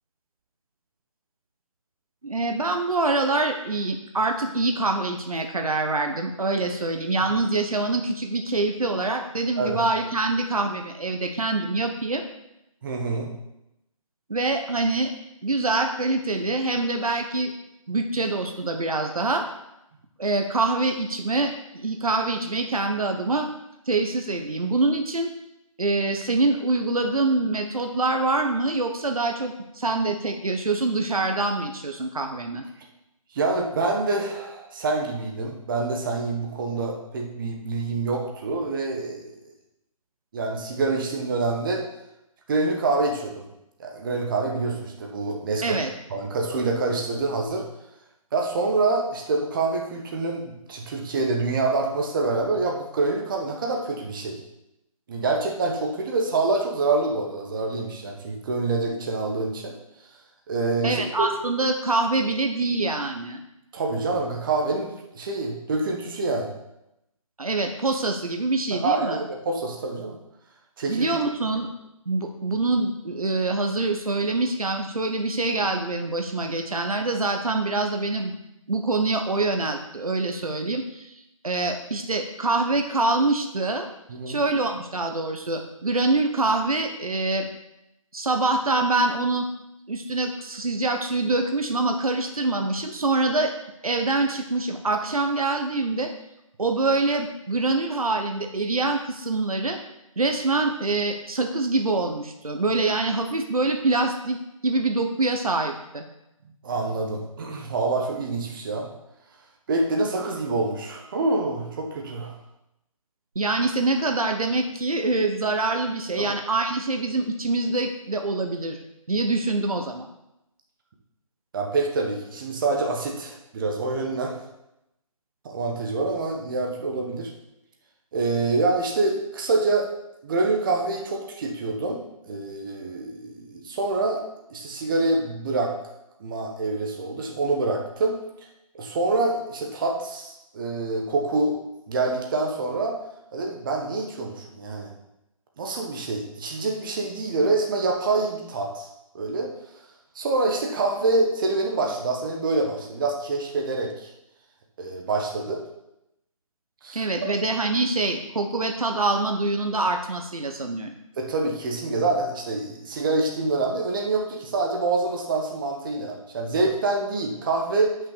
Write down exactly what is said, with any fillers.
Eee, ben bu aralar, iii, artık iyi kahve içmeye karar verdim, öyle söyleyeyim. Yalnız yaşamanın küçük bir keyfi olarak dedim ki Evet. bari kendi kahvemi evde kendim yapayım Hı hı. ve, hani, güzel, kaliteli hem de belki bütçe dostu da biraz daha, eee, kahve içme i kahve içmeyi kendi adıma tesis edeyim. Bunun için, eee, senin uyguladığın metotlar var mı yoksa daha çok sen de tek yaşıyorsun, dışarıdan mı içiyorsun kahveni? Yani, ben de sen gibiydim. Ben de sen gibi bu konuda pek bir bilgim yoktu ve, yani, sigara içtiğim dönemde granül kahve içiyordum. Yani, granül kahve biliyorsun, işte, bu Nescafé Evet. falan ka suyla karıştırdığın hazır. Ya, sonra, işte, bu kahve kültürünün t Türkiye'de, dünyada artmasıyla beraber ya bu granül kahve ne kadar kötü bir şey. Gerçekten çok kötü ve sağlığa çok zararlı bu arada. Zararlıymış, yani, çünkü granüle içine aldığın için. Eee, işte Evet, aslında kahve bile değil yani. Tabii canım, kahvenin şeyi, döküntüsü yani. Evet, posası gibi bir şey, değil mi? Aynen öyle. Posası tabii canım. Biliyor Çekirdeği musun, bu bunu, eee, hazır söylemişken şöyle bir şey geldi benim başıma geçenlerde. Zaten biraz da beni bu konuya o yöneltti, öyle söyleyeyim. Eee, işte, kahve kalmıştı. Hı hı. Şöyle olmuş daha doğrusu, granül kahve, eee, sabahtan ben onu üstüne sıcak suyu dökmüşüm ama karıştırmamışım. Sonra da evden çıkmışım. Akşam geldiğimde o, böyle, granül hâlinde eriyen kısımları resmen, eee, sakız gibi olmuştu. Böyle, yani, hafif, böyle, plastik gibi bir dokuya sahipti. Anladım. Vallahi çok ilginçmiş ya. Belki de sakız gibi olmuş. Hu, çok kötü. Yani, işte, ne kadar demek ki, eee, zararlı bir şey. Yani, Tabii. aynı şey bizim içimizde de olabilir diye düşündüm o zaman. Ya, pek tabii. Şimdi sadece asit biraz o yönden avantajı var ama diğer türlü olabilir. Eee, ya, işte, kısaca granül kahveyi çok tüketiyordum. Eee, sonra, işte, sigarayı bırakma evresi oldu. İşte, onu bıraktım. Sonra, işte, tat, eee, koku geldikten sonra ya dedim ben ne içiyormuşum yani? Nasıl bir şey? İçilecek bir şey değil, resmen yapay bir tat böyle. Sonra, işte, kahve serüvenim başladı. Aslında benim böyle başladı. Biraz keşfederek, eee, başladı. Evet ve de, hani, şey, koku ve tat alma duyunun da artmasıyla sanıyorum. E, tabii kesinlikle. Zaten, işte, sigara içtiğim dönemde önemi yoktu ki sadece boğazım ıslansın mantığıyla. Yani zevkten değil, kahve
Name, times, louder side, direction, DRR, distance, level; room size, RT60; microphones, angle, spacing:
voice 1, 2.2-12.2 14.3-15.1 15.4-17.5 17.9-19.4 20.2-23.5 23.9-25.3 25.8-32.6 45.6-45.9 60.8-63.4 67.4-69.2 70.9-71.7 72.1-78.3 78.7-81.1 81.4-83.9 84.3-87.5 88.1-89.5 89.9-93.5 93.8-96.1 96.6-99.8 100.2-106.0 113.3-118.8 119.1-120.1 156.9-160.9, right 2 dB, 85° right, 4 dB, 1.2 m, -25 dB
voice 2, 12.8-13.3 33.3-39.3 40.3-41.9 42.5-43.5 43.8-45.8 46.1-47.6 48.3-54.4 55.1-59.7 60.5-61.3 63.7-66.5 68.7-70.2 70.8-71.2 84.1-84.4 106.6-108.9 109.7-112.4 116.2-116.3 121.5-124.3 125.4-127.3 128.1-129.9 130.2-134.2 134.5-135.7 136.2-138.2 138.7-141.6 141.9-143.0 143.3-144.9 145.6-148.9 149.1-149.5 150.1-154.1 154.8-155.6 156.8-157.1 161.2-168.0, right 3 dB, 35° right, 1 dB, 1.4 m, -26 dB
6.1 x 5.6 x 6.8 m, 0.86 s
figure-of-eight pair, 150°, 18 cm